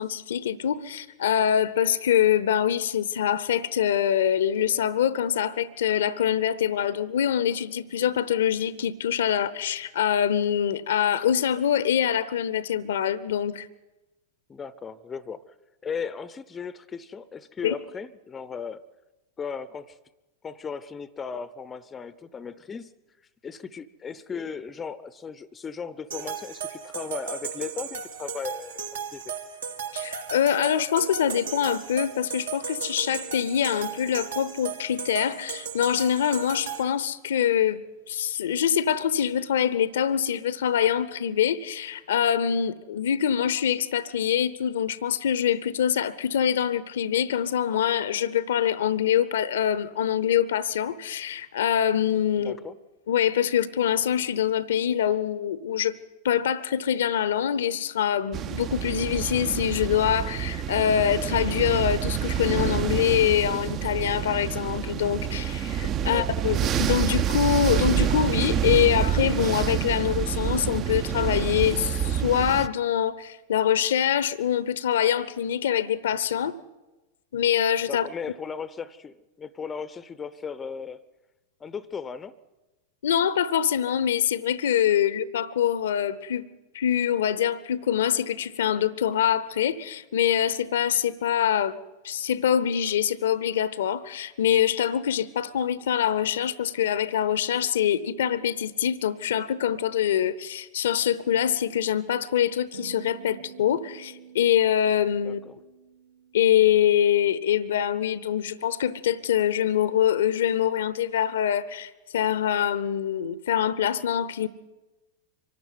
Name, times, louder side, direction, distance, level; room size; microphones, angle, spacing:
voice 1, 0.0-13.7 17.6-17.7 29.9-52.5 53.1-55.9 56.2-76.6 77.3-78.1 83.0-86.5 86.7-91.8 92.0-105.4 106.3-114.5, left 9 dB, 60° left, 0.8 m, -24 dB
voice 2, 14.5-15.6 15.8-18.8 19.4-20.0 20.4-22.9 23.4-28.8 29.1-29.2 52.4-52.8 66.0-66.3 77.9-81.0 81.6-82.4 105.2-105.6, left 6 dB, 20° left, 0.7 m, -36 dB
sound 1, 26.1-36.8, right 6 dB, 65° right, 1.9 m, -36 dB
sound 2, 58.3-72.7, right 9 dB, 30° right, 0.7 m, -27 dB
sound 3, 102.7-107.1, right 7 dB, 90° right, 4.0 m, -47 dB
25.0 x 12.0 x 9.4 m
figure-of-eight pair, 90°, 0 cm